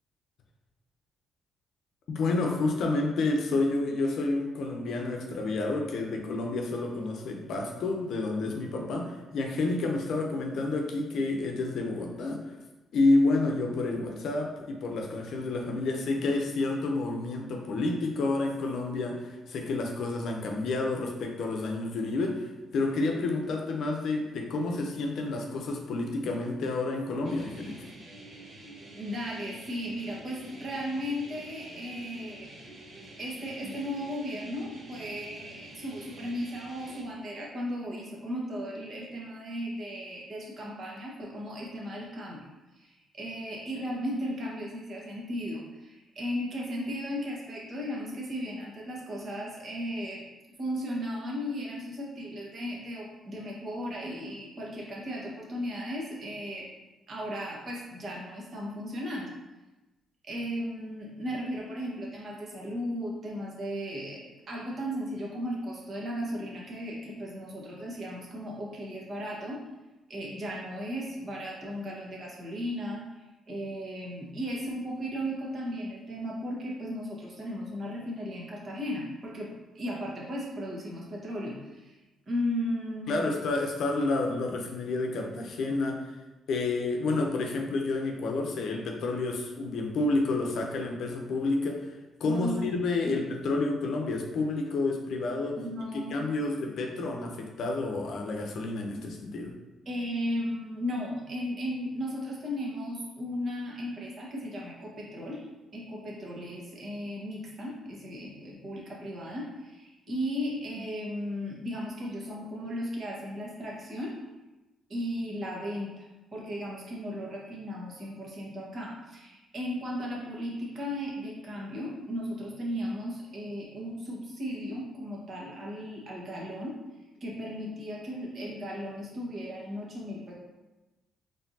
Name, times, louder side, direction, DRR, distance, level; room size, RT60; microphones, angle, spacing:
voice 1, 2.1-12.4 12.9-27.8 83.1-86.0 86.5-91.9 92.2-95.6 95.9-99.5, left 2 dB, 70° left, 2 dB, 0.6 m, -29 dB
sound 1, 27.2-37.0, right 1 dB, 65° right, 1.0 m, -48 dB
voice 2, 28.9-32.5 33.2-42.5 42.7-50.2 50.6-56.7 57.1-59.3 60.2-69.6 70.1-82.0 82.3-83.3 92.2-92.8 93.0-93.2 95.6-96.2 99.8-105.4 105.7-114.1 114.9-126.7 127.2-130.3, equal, 50° right, -3 dB, 1.3 m, -36 dB
4.4 x 3.2 x 2.7 m, 1.1 s
cardioid pair, 90°, 0 cm